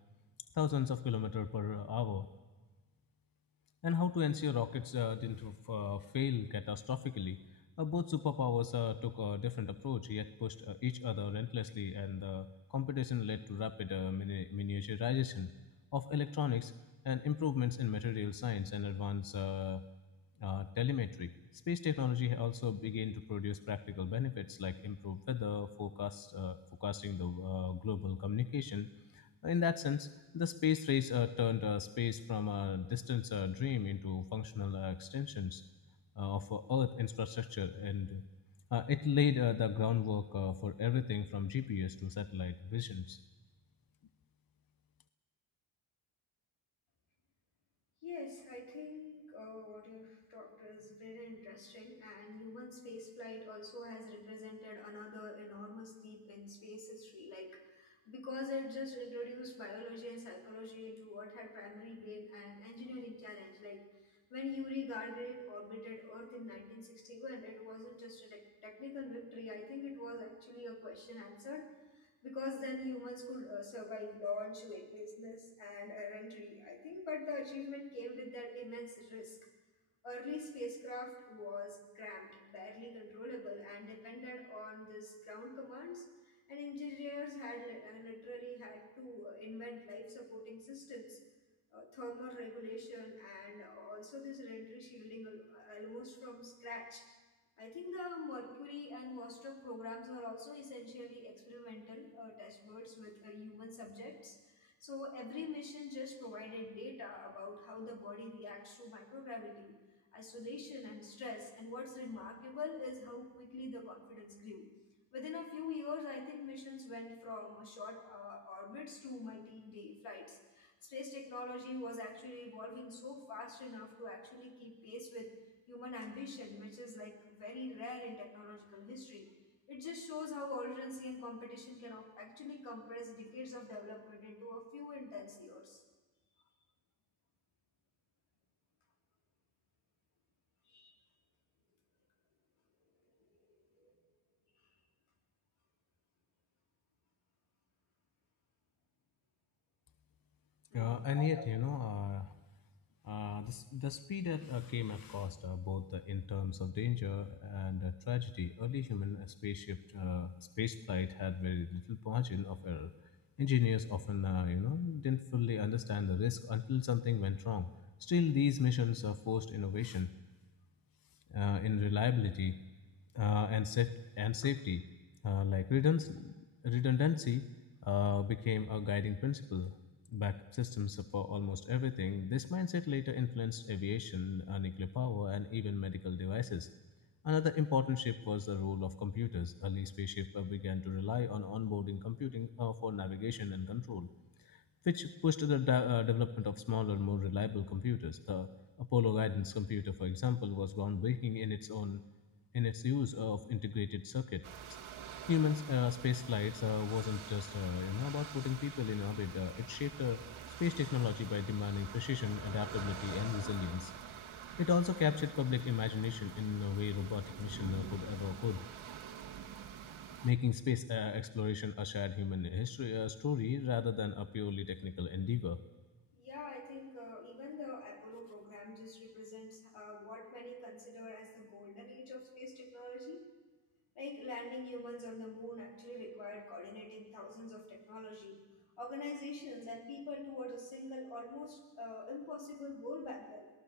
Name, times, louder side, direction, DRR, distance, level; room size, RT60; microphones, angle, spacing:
voice 1, 0.5-2.3 3.8-7.4 7.8-15.5 15.9-16.7 17.0-19.8 20.4-28.9 29.1-30.1 30.3-35.6 36.2-38.2 38.7-43.2 150.7-152.3 153.0-162.9 163.4-167.7 168.0-170.1 171.3-172.6 173.1-174.8 175.2-176.3 176.6-177.5 177.8-179.8 180.1-186.7 187.2-194.1 194.4-198.5 198.8-202.0 202.5-204.4 205.3-210.2 210.6-213.9 214.6-218.6 220.2-225.6, left 8 dB, 45° left, 12 dB, 0.9 m, -35 dB
voice 2, 48.0-79.4 80.0-91.2 91.7-97.1 97.6-109.7 110.1-114.7 115.1-125.3 125.7-129.3 129.7-135.8 140.7-141.0 143.4-143.9 144.6-144.7 150.7-151.4 226.1-233.2 234.0-243.5, left 3 dB, 80° left, 2 dB, 4.0 m, -46 dB
sound 1, 204.4-220.3, right 8 dB, 75° right, 1.8 m, -47 dB
27.5 x 18.5 x 7.0 m, 1.2 s
cardioid pair, 65°, 49 cm